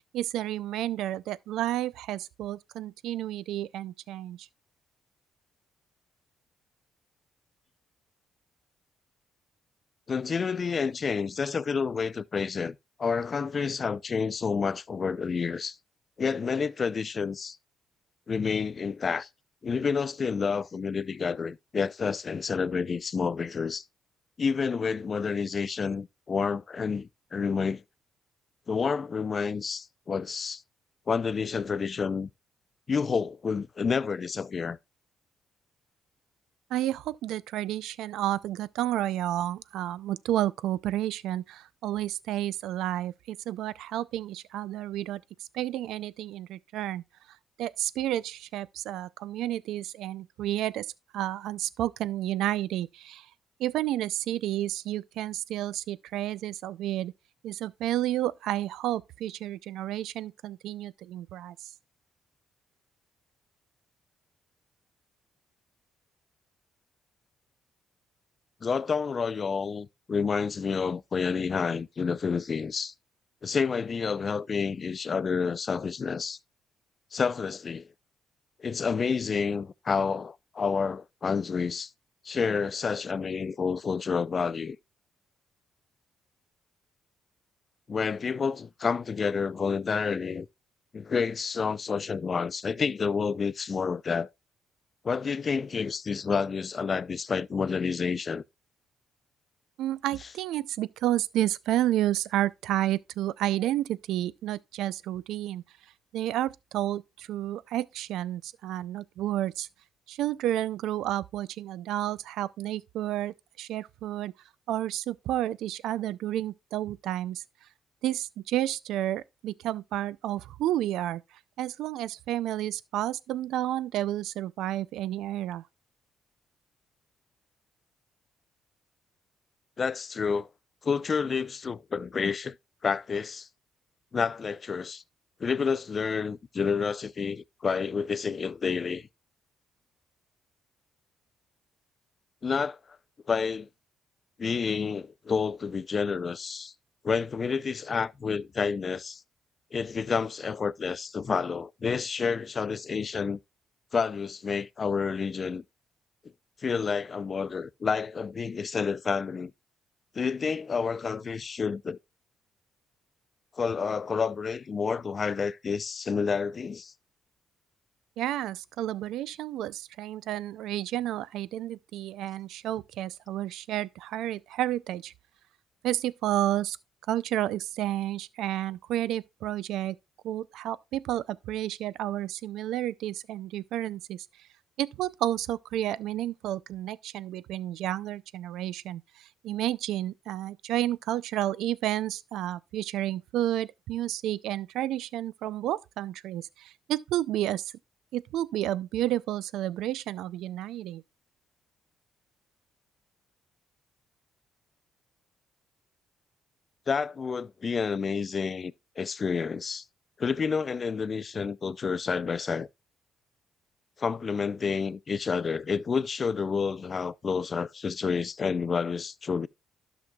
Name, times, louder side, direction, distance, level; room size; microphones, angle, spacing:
voice 1, 0.1-4.5 36.7-45.2 45.5-47.0 47.6-50.9 51.1-53.3 53.6-57.1 57.4-61.6 99.8-105.6 106.1-109.7 110.1-114.3 114.7-117.4 118.0-121.2 121.6-125.6 168.2-175.1 175.8-176.8 177.1-180.0 180.2-184.3 184.8-197.7 198.1-201.0, right 13 dB, 85° right, 0.4 m, -31 dB
voice 2, 10.1-12.7 13.0-15.8 16.2-17.6 18.3-19.3 19.6-23.8 24.4-27.8 28.7-30.6 31.1-32.3 32.9-34.8 68.6-72.9 73.4-76.4 77.1-77.9 78.6-81.9 82.2-84.8 87.9-90.5 90.9-94.3 95.0-98.4 129.8-130.5 130.8-132.5 132.8-133.5 134.1-135.0 135.4-139.1 142.4-142.8 143.3-143.7 144.4-146.7 147.0-149.2 149.7-153.4 153.9-155.6 156.6-159.5 160.1-162.0 163.6-166.9 206.9-209.8 210.2-212.7 214.0-219.5, left 5 dB, 40° left, 0.4 m, -29 dB
12.0 x 6.1 x 2.3 m
cardioid pair, 90°, 0 cm